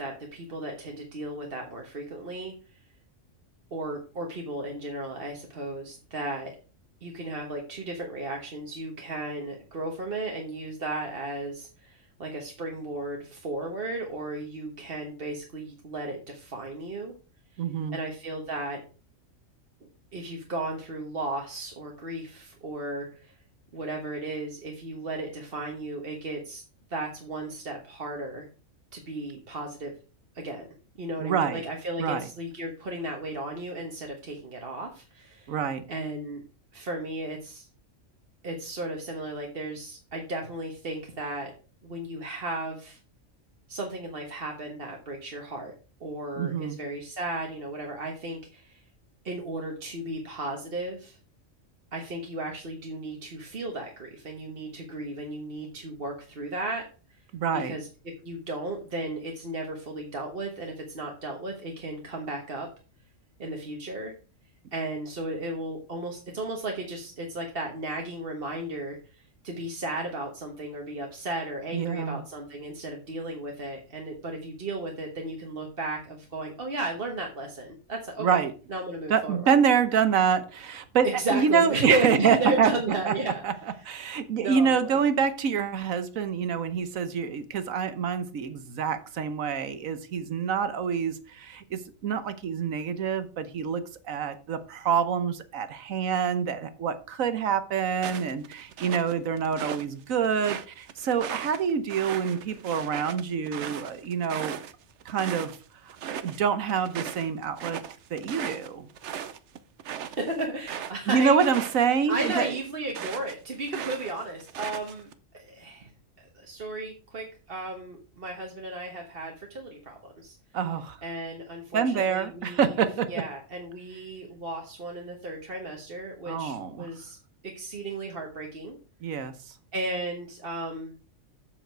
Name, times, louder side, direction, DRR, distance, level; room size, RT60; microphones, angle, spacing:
voice 1, 0.0-2.5 3.7-6.5 7.0-17.1 17.5-17.6 17.9-18.8 20.1-23.3 23.7-26.6 26.9-28.5 28.9-29.9 30.3-30.7 31.0-35.6 35.9-36.4 36.7-37.7 38.4-41.5 41.8-43.0 43.7-45.7 46.0-48.8 49.2-51.2 51.9-56.8 57.1-57.2 57.5-57.9 58.2-62.7 63.4-64.1 64.7-78.4 78.7-79.5 81.0-83.4 83.8-84.0 84.4-85.0 110.1-111.5 112.1-115.9 116.2-120.3 121.0-122.8 123.1-127.2 127.4-128.8 129.7-130.9, right 2 dB, 45° right, 1 dB, 1.4 m, -34 dB
voice 2, 17.6-18.0 31.2-31.6 32.0-32.2 35.5-35.8 46.4-46.8 57.3-57.7 71.7-72.2 78.2-78.5 79.1-82.7 83.1-83.2 83.4-83.5 83.8-104.6 105.0-105.5 105.9-106.0 106.2-107.8 108.1-108.9 111.1-112.5 120.5-121.0 121.7-123.1 126.3-126.9 129.0-129.3, right 7 dB, 90° right, 11 dB, 1.4 m, -26 dB
sound 1, 98.0-99.9 100.2-105.6 105.9-106.4 106.7-113.3 113.7-115.1, right 9 dB, 65° right, 0.9 m, -38 dB
7.6 x 7.3 x 4.5 m, 0.36 s
omnidirectional pair, 1.4 m